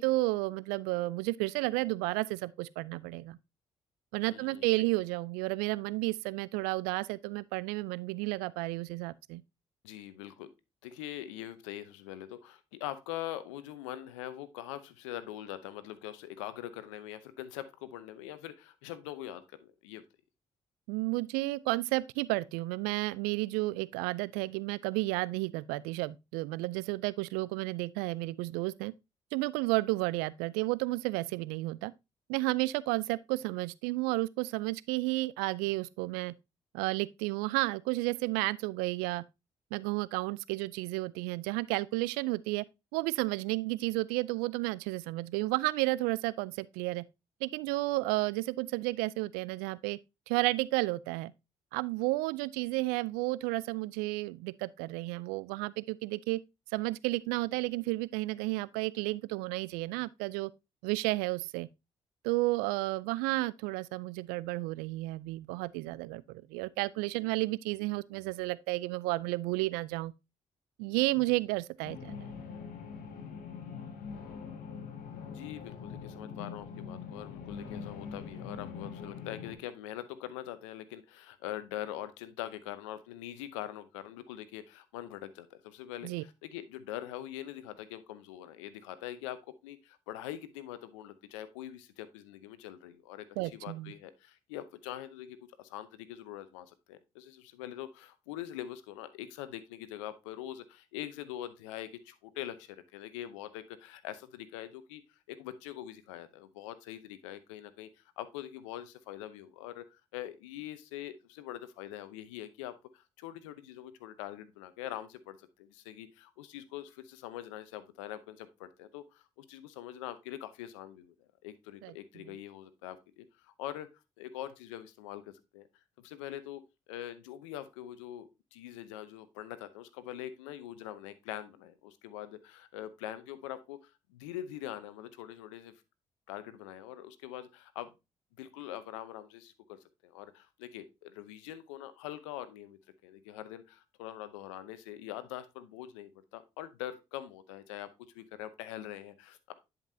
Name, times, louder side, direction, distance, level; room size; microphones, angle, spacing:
voice 1, 0.0-3.4 4.1-9.4 20.9-28.9 29.3-31.9 32.3-36.3 36.7-39.2 39.7-42.6 42.9-47.0 47.4-50.0 50.3-51.3 51.7-56.4 56.7-60.5 60.8-61.7 62.2-70.1 70.8-72.2 86.0-86.2 93.4-93.9 121.8-121.9, right 21 dB, 80° right, 0.4 m, -32 dB
voice 2, 4.3-4.7 9.8-10.5 10.8-20.0 75.3-105.0 105.3-123.9 124.2-125.7 126.0-126.6 126.9-135.7 136.3-137.9 138.4-147.9 148.1-149.5, left 12 dB, 85° left, 0.7 m, -43 dB
sound 1, 71.8-79.5, left 6 dB, 70° left, 1.4 m, -43 dB
10.5 x 5.2 x 2.7 m
hypercardioid pair, 45°, 16 cm